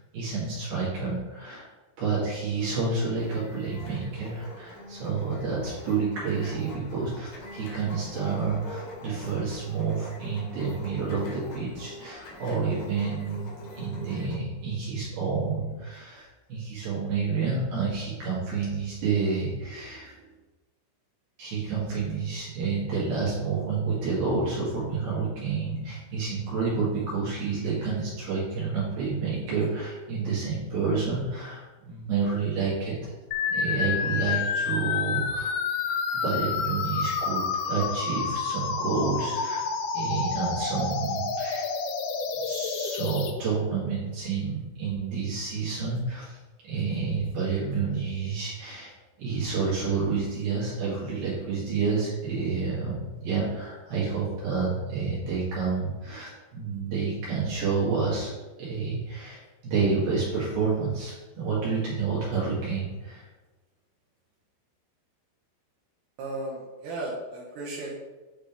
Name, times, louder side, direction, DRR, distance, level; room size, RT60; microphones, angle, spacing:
voice 1, 0.1-1.7 2.0-13.5 13.8-20.1 21.4-32.9 33.5-35.6 36.1-39.7 39.9-41.7 42.3-46.4 46.6-48.9 49.2-58.3 58.6-63.2, right 4 dB, 60° right, -8 dB, 3.2 m, -29 dB
sound 1, 3.2-14.4, left 1 dB, 60° left, 2.6 m, -44 dB
sound 2, 33.3-43.3, left 5 dB, 85° left, 2.9 m, -29 dB
voice 2, 66.2-67.9, right 2 dB, 85° right, -4 dB, 2.2 m, -35 dB
8.8 x 3.8 x 3.4 m, 1.2 s
omnidirectional pair, 5.8 m